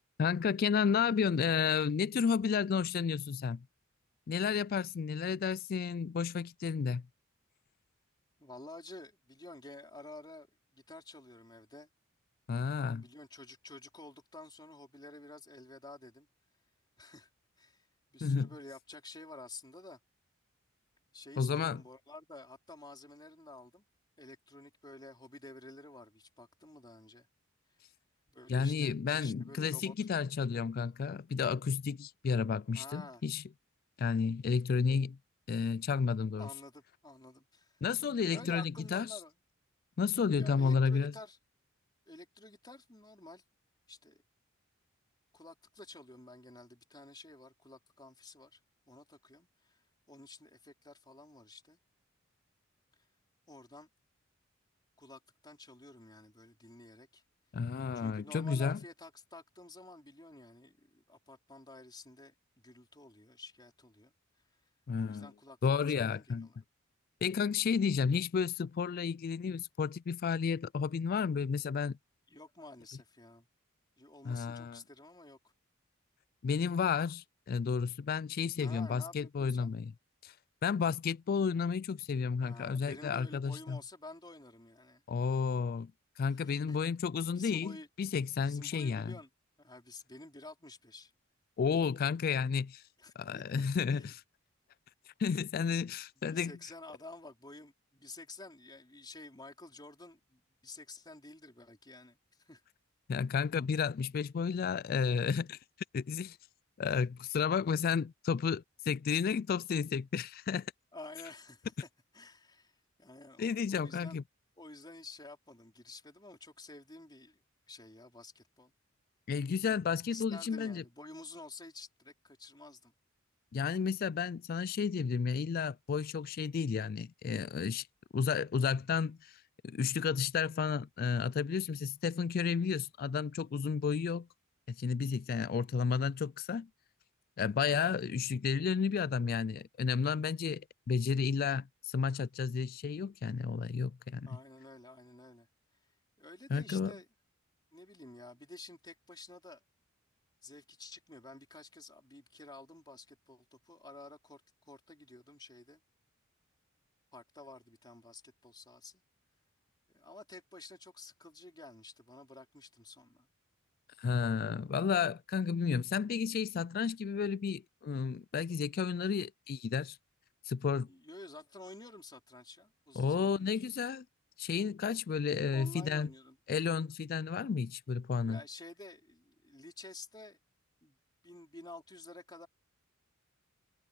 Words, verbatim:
Kanka Kenan ne yapıyorsun? Ee, ne tür hobilerden hoşlanıyorsun sen? Neler yaparsın, neler edersin boş vakitlerinde? Vallahi hacı biliyorsun ge ara ara gitar çalıyorum evde. Ha, Biliyorsun çocuk çocuk olduktan sonra hobilere biraz elveda dedim. Bir sürü böyle yapacak şey var aslında da. Şey o istiyorum zaman bu aralarda, hatta malzemelerini de aldım. Elektronik böyle hobi devreleri var. Hiç baktın mı daha önce? Böyle işte yani işte ben böyle klasik robot. gitar çalıyorum kanka. Bir de akustik bir ara bakmıştım. Ha, Hiç yani elektroniği e, çalmadım doğrusu. anladım anladım. Nasıl oluyor Öyle elektronik aklımda onlar gitar? var. Nasıl oluyor Ya tam olarak elektro biraz? gitar elektro gitar normal. İşte kulaklıkla çalıyorum ben genelde. Bir tane şey var, kulaklık amfisi var. Ona takıyorum. Onun içinde efektler falan var işte. Oradan kulaklıktan çalıyorum yani böyle dinleyerek. Aa, Çünkü çok normal güzel. amfiye taks taktığım zaman biliyorsun yani apartman dairesinde gürültü oluyor, şikayet oluyor. O Ha, yüzden kulaklıkla doğru ya çalıyorum genel kanka. olarak. E kanka şey diyeceğim. Hiç böyle sporla ilgileniyor musun? Sportif bir faaliyet, hobin var mı? Böyle mesela ben Yok maalesef ya. Olmasını çok Aa, isterim ama yok. benim var e, doğrusu. Ben şeyi seviyorum. Ha, ne Basketbol yapıyordun sen? oynamayı. Ben basketbol oynamayı çok seviyorum kanka. Ha, Özellikle benim de öyle boyum arkadaşlar. olsa ben de oynarım yani. Oo, kanka benim boyum çok uzun Bizim değil. boyu bir seksen bir bizim şey boyu yani. biliyorsun. Ha, biz, benim bir altmış beş. Oo kanka yani sen de sen de bir seksen adam bak, boyum bir seksen, yani bir şey Michael Jordan bir seksen değildir belki yani. ya kanka bir altmış beş boyla e, e, kusura bakma sen topu sektirdiğine ki top seni sektir. Aynen. Yani Ne o, o diyeceğim kanka? yüzden o yüzden hiç şey yapmadım, girişmedim ama çok sevdiğim bir şey ya basketbol. E, güzel basketbol için İsterdim bence. yani. Boyum uzun olsa hiç direkt kaçırmazdım. Yani mesela ben sana şey diyebilirim ya illa boy çok şey değil yani. Ee, ş- uza- uzaktan üçlük atışlar falan e, atabiliyorsun. Mesela Stephen Curry biliyorsun. Adam çok uzun boyu yok. E şimdi bir seksen yani ortalamadan çok kısa. Yani bayağı üçlükleriyle ünlü bir adam yani. Önemli olan bence beceri illa smaç atacağız diye şey yok yani. Olay yok yani. Aynen öyle, aynen öyle. Öyle de Kanka işte ne bileyim ya. Bir de şimdi tek başına da zevk hiç çıkmıyor. Ben birkaç kez bir, bir kere aldım basketbol topu. Ara ara kort, korta gidiyordum şeyde. Parkta vardı bir tane basketbol sahası. E, Ama tek başına çok sıkılıcı gelmişti. Bana bırakmıştım sonra. ha, valla kanka bilmiyorum. Sen peki şey satranç gibi böyle bir ım, belki zeka oyunları iyi gider. Spor. Yo, yo, zaten oynuyorum satranç ya. Uzun Oo ne zamandır. güzel. Şeyin kaç böyle e, Online Fiden, oynuyorum. Elon, Fiden var mı hiç böyle puanın? Yani şeyde Lichess'te bin, bin altı yüzlere kadar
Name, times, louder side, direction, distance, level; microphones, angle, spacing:
voice 1, 0.2-3.7 4.3-7.0 12.5-13.0 18.2-18.5 21.4-21.8 28.5-33.4 34.0-35.2 35.5-36.5 37.8-39.0 40.0-41.1 57.5-58.8 64.9-65.3 65.6-66.5 67.2-72.0 74.2-74.8 76.4-79.9 80.2-80.3 80.6-83.8 85.1-85.9 86.2-89.1 91.6-92.8 93.2-94.2 95.2-96.5 103.1-105.6 105.9-106.4 106.8-110.7 113.4-114.2 119.3-120.8 123.5-127.8 128.1-129.3 129.6-134.3 134.7-136.7 137.4-144.4 146.5-146.9 164.0-170.0 170.5-170.9 173.0-174.0 174.4-176.1 176.5-178.4, left 6 dB, 45° left, 0.3 m, -32 dB
voice 2, 8.4-10.5 10.7-11.9 12.9-16.3 17.0-17.3 17.6-17.9 18.1-20.0 21.1-23.8 24.2-27.3 28.3-29.9 32.7-33.2 36.4-37.8 38.3-39.4 40.4-41.4 42.1-43.4 43.9-44.2 45.3-48.6 48.9-51.8 53.5-53.9 55.0-57.2 57.9-64.1 65.0-65.6 65.9-66.6 72.3-73.5 74.0-75.5 78.6-79.7 82.4-85.0 86.3-86.8 87.3-87.9 88.4-89.3 89.6-91.1 93.0-93.4 93.9-94.1 96.3-102.6 110.9-111.7 112.1-114.2 114.6-117.4 117.7-118.7 120.1-122.9 144.3-145.5 146.2-147.1 147.7-149.6 150.4-155.8 157.1-159.0 159.9-163.3 170.9-173.6 175.5-176.4 178.2-180.4 180.8-181.0 181.2-182.5, left 2 dB, 20° left, 4.3 m, -51 dB
head